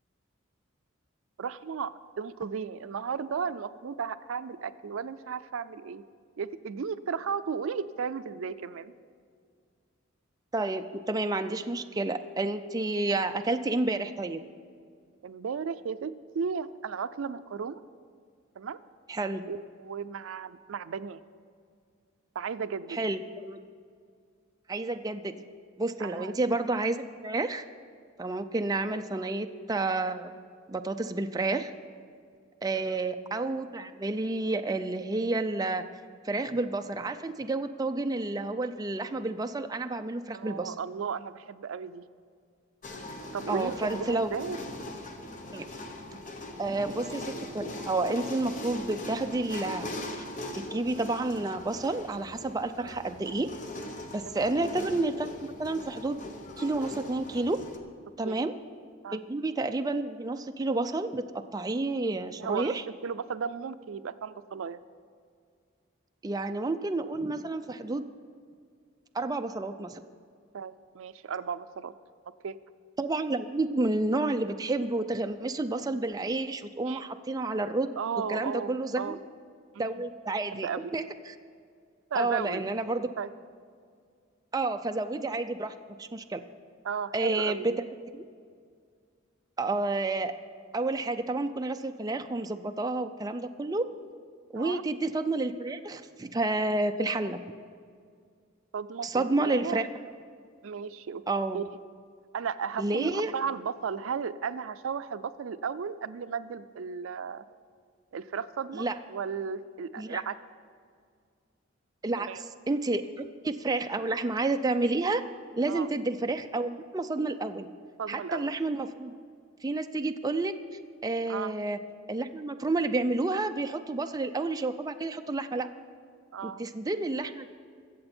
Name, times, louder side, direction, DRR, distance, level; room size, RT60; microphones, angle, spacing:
voice 1, 1.4-6.0 6.4-8.9 15.2-17.8 18.6-18.8 19.5-21.2 22.4-23.1 26.0-26.3 29.2-29.3 32.7-32.9 40.3-42.0 43.3-44.6 52.8-53.0 54.3-54.5 58.2-58.4 59.0-59.2 62.4-62.8 63.0-64.8 70.5-71.9 72.4-72.6 76.9-77.1 78.0-79.2 79.7-80.0 80.5-80.9 82.1-82.7 83.2-83.3 86.8-87.8 94.6-94.8 98.7-99.8 100.6-101.2 101.5-101.6 102.3-107.5 108.1-110.4 112.2-112.4 115.7-115.9 118.0-118.5 121.3-121.5 126.3-126.6, right 6 dB, 80° right, 13 dB, 0.4 m, -35 dB
voice 2, 10.5-14.4 19.1-19.4 22.9-23.6 24.7-25.3 25.8-27.6 28.2-30.3 30.7-31.7 32.6-35.8 36.2-40.7 43.5-44.4 45.5-45.6 46.6-50.2 50.6-53.5 54.1-56.2 56.6-57.6 58.2-58.5 59.1-61.2 61.5-62.8 66.2-68.0 69.1-70.0 73.0-77.9 78.3-79.2 79.8-81.3 82.1-83.1 84.5-86.4 87.1-88.2 89.6-90.3 90.7-93.8 94.5-97.4 99.0-99.9 101.3-101.6 102.8-103.3 108.7-108.9 110.0-110.2 112.0-115.2 115.6-117.7 118.1-119.2 119.6-120.5 121.0-121.8 122.1-125.7 126.4-127.5, right 2 dB, 20° right, 7 dB, 0.4 m, -30 dB
sound 1, 42.8-57.8, left 1 dB, 40° left, 1.0 m, -40 dB
22.0 x 7.7 x 4.4 m, 2.1 s
head